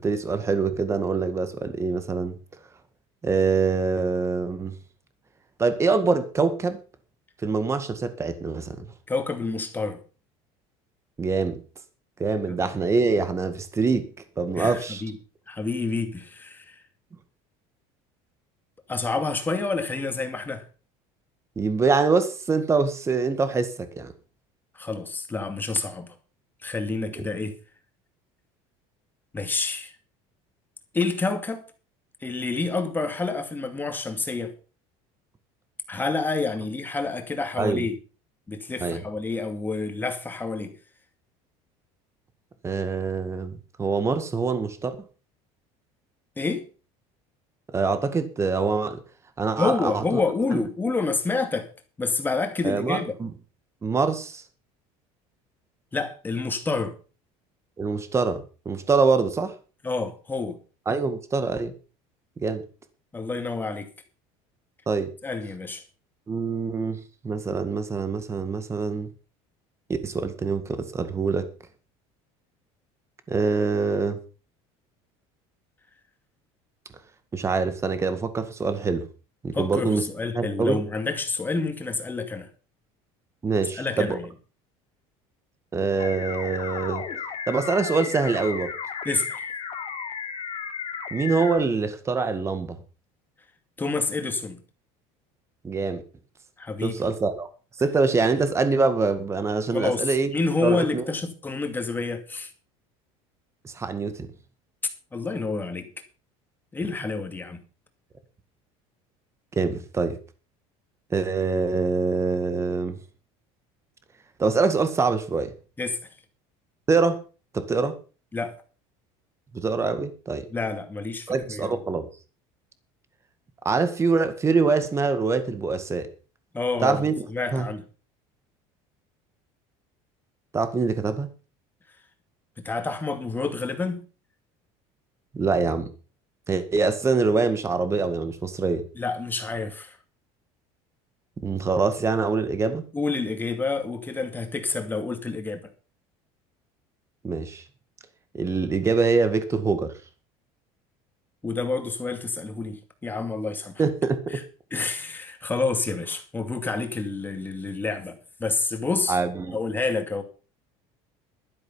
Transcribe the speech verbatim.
لي سؤال حلو كده، انا اقول لك بقى سؤال ايه مثلا. آم، طيب ايه اكبر كوكب في المجموعة الشمسية بتاعتنا مثلا؟ كوكب المشتري. جامد جامد، ده احنا ايه، احنا في ستريك ما بنقفش. حبيبي حبيبي. اصعبها شويه ولا خلينا زي ما احنا؟ يبقى يعني بص، انت وس... انت وحسك يعني. خلاص لا مش هصعبها، خلينا كده ايه. ماشي. ايه الكوكب اللي ليه اكبر حلقه في المجموعه الشمسيه؟ حلقه يعني ليه حلقه كده ايوه حواليه، بتلف ايوه. حواليه او لفه حواليه. آه... هو مارس هو المشتري. ايه آه، اعتقد آه، هو انا هو ع- هو اعتقد قوله قوله، انا سمعتك بس باكد آه، ما- الاجابه. مارس. لا المشتري. المشتري المشتري برضه صح. اه هو. ايوه المشتري ايوه. جامد. الله ينور عليك. طيب. اسالني يا باشا. مم، مثلا مثلا مثلا مثلا ايه سؤال تاني ممكن اساله لك؟ أه مش عارف، انا كده بفكر في سؤال حلو يكون فكر برضه في مش سؤال سهل حلو، لو قوي. ما عندكش سؤال ممكن اسالك انا. ماشي اسالك طب. انا يعني. أه طب اسالك سؤال سهل قوي برضه. اسال. مين هو اللي اخترع اللمبة؟ توماس اديسون. جامد. شوف سؤال حبيبي. سهل أهو. بس انت مش يعني انت اسالني بقى ب... ب... انا عشان الاسئله خلاص، ايه مين هو اللي بتكرر. اكتشف قانون الجاذبيه؟ اسحاق نيوتن. الله ينور عليك. ايه الحلاوه دي يا عم. جامد. طيب. أه... طب اسالك سؤال صعب شويه. اسال. تقرا انت بتقرا؟ لا بتقرا قوي طيب. لا لا ماليش في اسالك القرايه سؤال أوي. وخلاص. عارف في في روايه اسمها روايه البؤساء؟ تعرف اه مين اللي سمعت كتبها؟ عنها. تعرف مين اللي كتبها؟ بتاعت احمد مراد غالبا. لا يا عم. هي هي اساسا الروايه مش عربيه او يعني مش مصريه. لا مش عارف. مم، خلاص يعني اقول الاجابه. قول الاجابه وكده انت هتكسب لو قلت الاجابه. ماشي. الاجابه هي فيكتور هوجر. وده برضه سؤال تساله لي يا عم، الله يسامحك. خلاص يا باشا، مبروك عليك ال- ال- اللعبه، بس بص حبيبي. هقولها لك اهو.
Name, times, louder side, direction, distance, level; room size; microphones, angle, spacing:
voice 1, 0.0-2.4 3.2-4.7 5.6-6.8 7.4-8.9 11.2-11.6 12.2-14.1 14.4-15.0 21.5-24.1 37.6-37.8 38.8-39.0 42.6-44.9 47.7-49.0 49.4-50.2 50.5-50.6 52.6-53.3 53.8-54.4 57.8-59.5 60.8-61.7 62.4-62.6 64.9-65.1 66.3-69.1 69.9-71.5 73.3-74.2 77.3-79.0 79.4-80.0 80.3-80.8 83.4-84.2 85.7-87.0 87.5-88.7 91.1-92.8 95.6-96.0 96.8-97.5 97.8-100.3 100.6-101.0 103.6-104.3 109.5-110.2 111.1-113.0 114.4-115.5 116.9-117.2 117.5-118.0 119.5-120.4 121.3-122.1 123.6-126.1 126.8-127.1 127.5-127.7 130.5-131.3 135.3-135.9 136.5-138.8 141.4-142.9 147.2-147.6 148.3-149.9 153.8-154.4 159.1-159.6, right 4 dB, 20° right, 1.9 m, -24 dB
voice 2, 9.1-10.0 12.5-12.7 14.5-15.2 15.5-16.8 18.9-20.6 24.7-26.2 26.6-27.5 29.3-29.9 30.9-31.6 32.2-34.5 35.9-38.0 38.5-40.7 46.4-46.6 49.6-51.7 52.0-53.1 55.9-56.9 59.8-60.6 63.1-63.9 65.2-65.8 79.5-82.5 83.8-84.3 89.0-89.4 93.8-94.6 96.6-97.0 99.7-102.5 105.1-105.9 106.7-107.6 115.8-116.0 118.3-118.6 120.5-121.8 126.5-127.8 132.6-134.0 139.0-140.0 142.9-145.7 151.4-153.8 154.3-154.4 154.7-159.2 159.5-160.2, left 3 dB, 15° left, 2.4 m, -28 dB
sound 1, 86.0-91.6, left 6 dB, 40° left, 3.3 m, -34 dB
12.0 x 10.5 x 5.6 m
cardioid pair, 140°, 14 cm